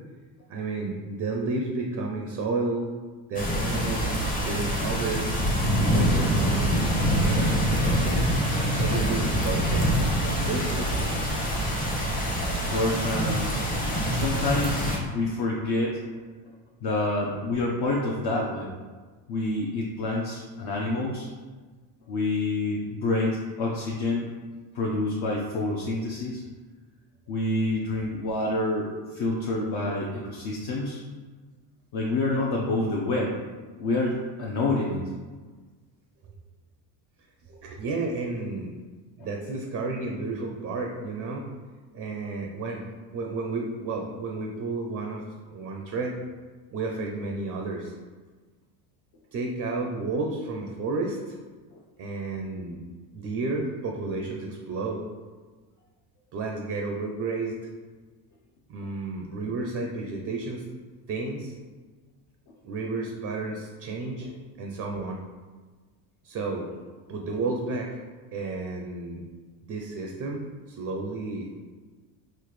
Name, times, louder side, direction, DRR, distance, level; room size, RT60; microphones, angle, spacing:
voice 1, 0.5-2.9 3.3-5.4 5.9-8.3 8.8-11.2 37.5-38.7 39.2-41.5 41.9-42.8 43.1-46.1 46.7-47.9 49.3-51.4 52.0-52.8 53.1-55.0 56.3-57.6 58.7-60.6 61.1-61.6 62.6-64.3 64.6-65.2 66.2-66.7 67.1-67.9 68.3-69.3 69.6-71.6, right 3 dB, 30° right, 1 dB, 0.4 m, -32 dB
sound 1, 3.3-15.0, equal, 15° left, 0.8 m, -25 dB
voice 2, 12.5-13.6 14.0-16.2 16.8-18.7 19.3-21.3 22.1-24.3 24.7-26.4 27.3-31.0 31.9-33.3 33.8-35.0 64.2-64.3, left 2 dB, 50° left, -2 dB, 0.6 m, -28 dB
3.9 x 2.5 x 3.1 m, 1.4 s
supercardioid pair, 105°, 48 cm